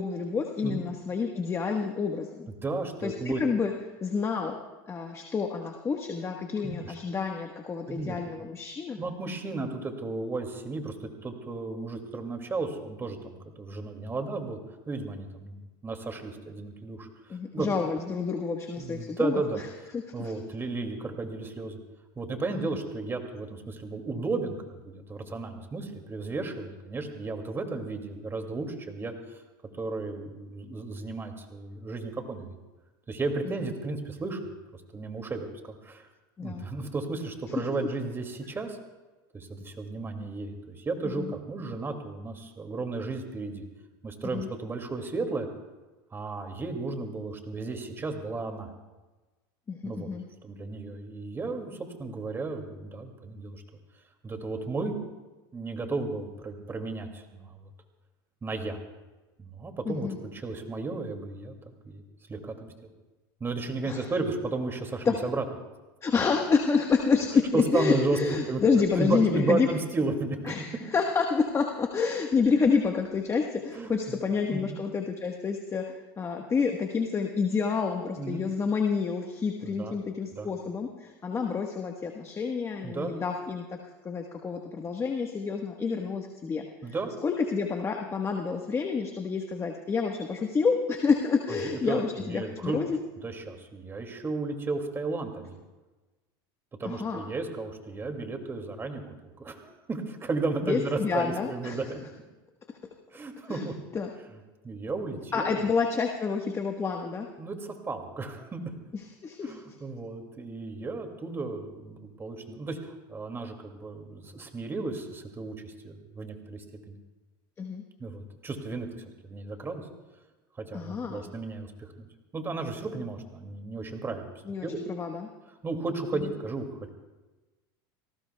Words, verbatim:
любовь М. именно своим идеальным образом. Да, То что есть это ты как будет бы знал, а, что она хочет, да, какие у неё конечно, ожидания от какого-то конечно. идеального мужчины. Ну, от мужчины, от вот этого вайс семьи, просто тот, э, мужик, с которым она общалась, он тоже там как-то с женой не лада был. Ну, видимо, они там на сошлись, одинокие души. Мгм. Ну, как Жаловались друг другу, в общем, на своих супругов. Да-да-да. Вот, ли лили, крокодильи слезы. Вот, ну и понятное дело, что я-то в этом смысле был удобен, как бы, где-то в рациональном смысле, при взвешивании. Конечно, я вот в этом виде гораздо лучше, чем я, который з з занимается жизнью, как он видит. То есть я и претензии, в принципе, слышу, просто мимо ушей пропускал. Вот. Да. Ну, в том смысле, что проживать жизнь здесь сейчас, то есть это всё внимание ей. То есть я-то жил как? Мы женаты, у нас огромная жизнь впереди. Мы строим Мгм. что-то большое и светлое, а ей нужно было, чтобы здесь сейчас была она. Мгм, Ну вот, мгм. чтобы для неё. И я, собственно говоря, да, понятное дело, что вот это вот "мы" не готов был про променять на вот на "я". Ну, а потом вот Мгм. включилось моё эго, и я так и слегка отомстил. Но это ещё не конец истории, потому что потом мы ещё Да. сошлись обратно. Что Подожди. самое жёсткое, вот Подожди, подожди, судьба не судьба переходи. отомстила мне. Да. Не переходи пока к той части. Хочется понять немножко вот эту часть. То есть, э, а, ты таким своим идеалом просто её Мгм. заманил хитреньким Да, таким да. способом. Она бросила те отношения, не Да. дав им, так сказать, какого-то продолжения серьёзного, и вернулась к тебе. Да. Сколько тебе понра понадобилось времени, чтобы ей сказать: "Я вообще пошутил, А я я это вообще тебя не хочу к бросить"? да щас, я ещё улетел в Таиланд один. Потому что Ага. я ей сказал, что я билеты заранее купил, когда мы Без тогда тебя, расстались с да? ними, да. Вот. Да. И я А, улетел. это была часть твоего хитрого плана, да? Ну, это совпало. Вот. И я оттуда благополучно ну, то есть она же как бы с смирилась с этой участью в некоторой степени. Мгм. Вот. Чувство вины-то всё-таки в ней закралось, хотя она Ага. пыталась на меня его спихнуть. Ну, вот она же всё равно понимала, что она не не очень правильно Не поступила. очень права, да? Ну, хочешь уходить- скажи, уходи.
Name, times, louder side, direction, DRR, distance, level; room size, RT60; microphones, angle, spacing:
voice 1, 0.0-2.5 3.0-3.1 3.4-3.7 4.0-4.5 4.9-9.0 17.3-19.4 19.9-20.3 22.5-22.6 33.4-33.5 36.4-36.7 41.0-41.3 44.2-44.5 49.7-50.2 59.8-60.2 63.9-64.1 65.0-65.2 66.0-69.7 70.5-83.6 84.0-86.9 87.2-93.0 96.8-97.2 100.6-101.8 103.5-103.6 103.9-104.1 105.3-107.3 109.2-109.5 117.6-117.8 120.7-121.3 124.5-125.3, left 5 dB, 25° left, 2 dB, 1.4 m, -28 dB
voice 2, 2.6-3.4 6.6-6.9 7.9-8.5 8.9-14.6 14.9-15.6 15.8-17.7 18.8-19.6 20.1-21.8 22.2-29.1 29.8-32.6 33.1-34.5 34.9-36.1 36.4-38.8 39.3-43.6 44.0-45.5 46.1-48.7 49.8-50.1 50.4-53.6 54.2-54.9 55.5-57.7 58.4-58.8 59.4-61.6 61.9-62.0 62.3-62.7 63.4-65.4 67.5-68.2 68.5-68.6 69.0-70.5 73.7-74.2 74.5-74.7 78.2-78.4 79.6-80.0 80.4-80.5 82.8-83.1 86.8-87.1 91.5-92.8 93.2-95.6 96.8-102.0 103.1-103.7 104.6-105.7 107.4-108.7 109.4-117.0 118.0-118.9 119.2-119.9 120.6-122.1 122.3-124.3 124.6-124.8 125.6-126.7, right 3 dB, 20° right, 4 dB, 2.4 m, -34 dB
29.5 x 18.5 x 2.3 m, 1.2 s
supercardioid pair, 120°, 12 cm